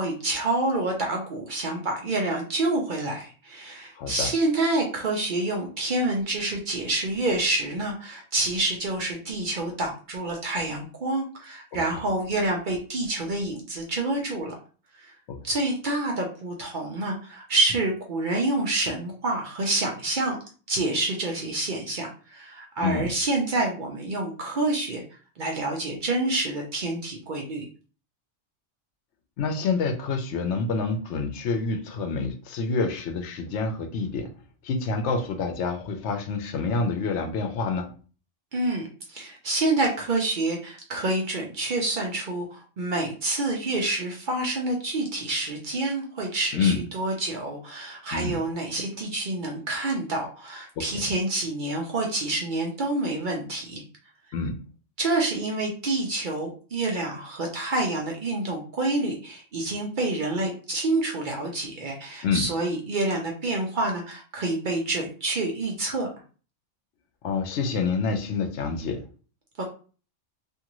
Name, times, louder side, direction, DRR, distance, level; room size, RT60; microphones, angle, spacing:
voice 1, 0.0-14.5 15.0-15.1 15.4-20.4 20.7-25.0 25.4-27.7 38.5-53.8 55.0-66.1 69.6-69.7, right 2 dB, 50° right, 0 dB, 0.6 m, -28 dB
voice 2, 4.0-4.3 11.7-11.8 15.3-15.4 22.8-23.1 29.4-34.3 34.6-37.9 46.5-46.8 48.1-48.4 50.8-51.0 54.3-54.5 62.2-62.4 67.2-69.0, left 4 dB, 70° left, 4 dB, 0.9 m, -27 dB
2.6 x 2.5 x 2.9 m, 0.38 s
omnidirectional pair, 1.2 m